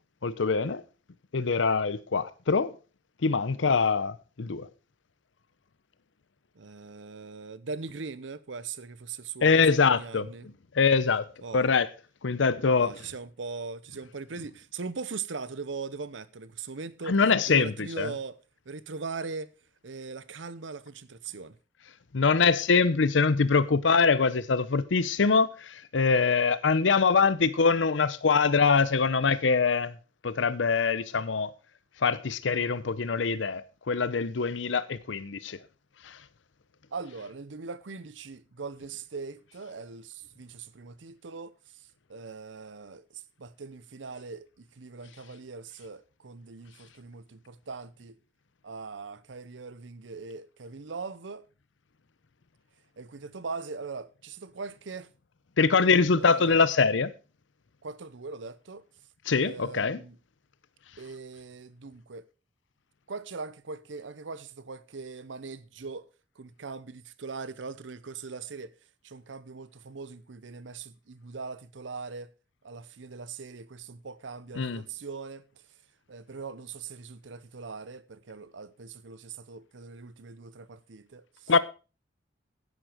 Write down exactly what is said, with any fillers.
Molto bene. Ed era il quattro. Ti manca il due. Eh, Danny Green può essere che fosse il suo quintetto negli Esatto, anni. esatto, Oh, corretto. ah, ci Quintetto. siamo un po', ci siamo un po' ripresi. Sono un po' frustrato, devo, devo ammetterlo. In questo Ah, momento non è devo un semplice. eh. attimino ritrovare eh, la calma e la concentrazione. Non è semplice, non ti preoccupare, qua sei stato fortissimo. Eh, andiamo avanti con una squadra, secondo me, che potrebbe, diciamo, farti schiarire un pochino le idee, quella del duemilaquindici. Allora, nel duemilaquindici Golden State è il- vince il suo primo titolo, eh, battendo in finale i Cleveland Cavaliers con degli infortuni molto importanti a Kyrie Irving e Kevin Love. E il quintetto base, allora, c'è stato qualche Ti ricordi il risultato della serie? quattro a due, l'ho detto. Sì, ok. Ehm, e dunque, qua c'era anche qualche, anche qua c'è stato qualche maneggio con cambi di titolari. Tra l'altro, nel corso della serie c'è un cambio molto famoso in cui viene messo Iguodala titolare alla fine della serie, e questo un po' cambia la Mm. situazione. Eh, però non so se risulterà titolare perché lo- ah, penso che lo sia stato, credo, nelle ultime due o tre partite. Qua-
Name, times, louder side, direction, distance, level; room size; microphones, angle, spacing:
voice 1, 0.2-0.8 1.3-2.7 3.2-4.7 9.4-10.3 10.7-11.3 11.5-11.9 12.2-12.9 17.1-18.1 22.1-29.9 30.2-31.5 32.0-35.6 36.0-36.2 55.6-57.1 59.3-60.0 74.6-74.8 81.5-81.6, left 5 dB, 85° left, 0.7 m, -24 dB
voice 2, 6.5-10.5 11.4-11.6 12.8-17.2 17.5-18.4 18.7-19.5 19.8-21.6 36.9-48.2 48.6-51.4 53.0-55.1 56.2-56.5 57.8-58.8 59.3-60.2 61.0-62.3 63.1-66.1 66.4-68.7 69.0-72.3 72.6-75.6 76.1-81.5, right 4 dB, 85° right, 0.8 m, -40 dB
11.0 x 9.1 x 4.9 m
head